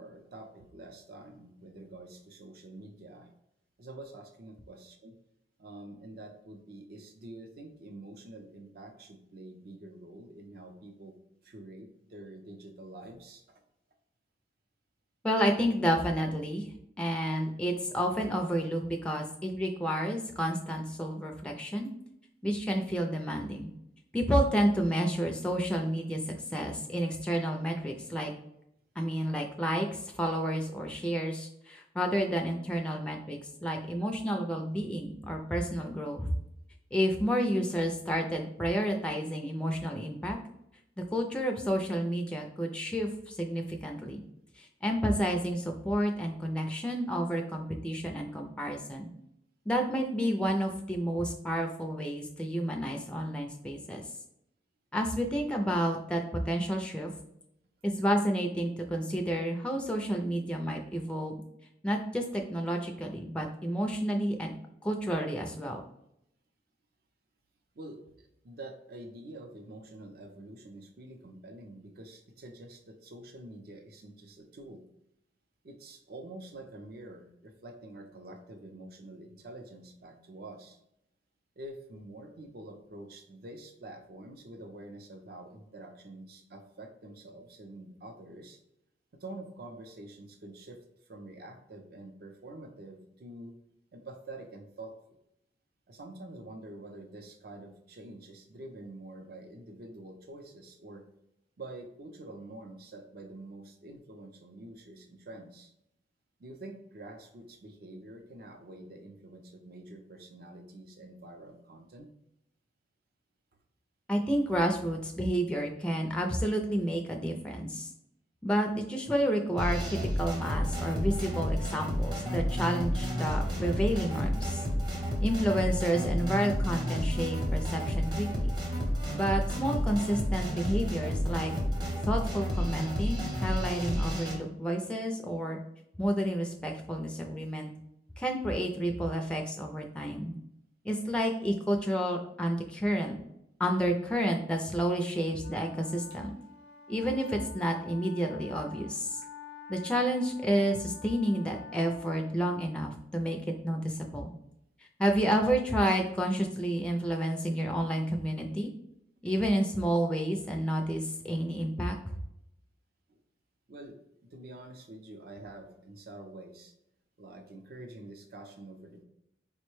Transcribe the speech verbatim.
our topic last time with regards to social media, as I was asking a question, um, and that would be is do you think emotional impact should play a bigger role in how people curate their digital lives? Well, I think definitely. And it's often overlooked because it requires constant self reflection, which can feel demanding. People tend to measure social media success in external metrics like, I mean, like likes, followers, or shares, rather than internal metrics like emotional well being or personal growth. If more users started prioritizing emotional impact, the culture of social media could shift significantly, emphasizing support and connection over competition and comparison. That might be one of the most powerful ways to humanize online spaces. As we think about that potential shift, it's fascinating to consider how social media might evolve, not just technologically, but emotionally and culturally as well. Well, that idea of emotional evolution is really compelling because it suggests that social media isn't just a tool. It's almost like a mirror reflecting our collective emotional intelligence back to us. If more people approach these platforms with awareness of how interactions affect themselves and others, the tone of conversations could shift from reactive and performative to empathetic and thoughtful. I sometimes wonder whether this kind of change is driven more by individual choices or by cultural norms set by the most influential users and trends. Do you think grassroots behavior can outweigh the influence of major personalities and viral content? I think grassroots behavior can absolutely make a difference, but it usually requires critical mass or visible examples that challenge the prevailing norms. Influencers and viral content shape perception quickly, but small consistent behaviors like thoughtful commenting, highlighting overlooked voices, or modeling respectful disagreement can create ripple effects over time. It's like a cultural undercurrent, undercurrent that slowly shapes the ecosystem, even if it's not immediately obvious. The challenge is sustaining that effort long enough to make it noticeable. Have you ever tried consciously influencing your online community, even in small ways, and notice any impact? Well, to be honest with you, I have in subtle ways, like encouraging discussion over the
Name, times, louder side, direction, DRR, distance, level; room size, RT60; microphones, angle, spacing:
voice 1, 0.0-3.3 3.8-5.2 5.6-11.1 11.4-13.4 67.8-74.8 75.6-80.8 81.6-88.6 89.1-90.8 91.1-93.5 93.9-95.2 95.9-101.0 101.6-105.7 106.4-112.1 163.7-164.0 164.3-166.7 167.2-169.0, right 2 dB, 60° right, 5 dB, 0.5 m, -47 dB
voice 2, 15.2-16.7 17.0-21.9 22.4-23.7 24.1-26.2 26.5-28.3 29.0-36.3 36.9-40.4 41.1-44.2 44.6-49.1 49.7-54.0 54.9-57.1 57.8-61.3 61.8-64.5 64.8-65.8 114.1-117.9 118.4-124.6 125.2-128.5 129.1-131.5 132.0-135.6 136.0-137.7 138.2-140.3 140.8-143.2 143.6-146.3 146.9-149.2 149.7-154.3 155.0-158.7 159.2-162.1, equal, 5° left, 1 dB, 0.3 m, -30 dB
sound 1, 119.6-134.3, equal, 25° right, 0.7 m, -31 dB
Wind instrument woodwind instrument, 145.4-152.9, left 5 dB, 70° left, 0.4 m, -48 dB
4.4 x 2.1 x 3.0 m, 0.77 s
head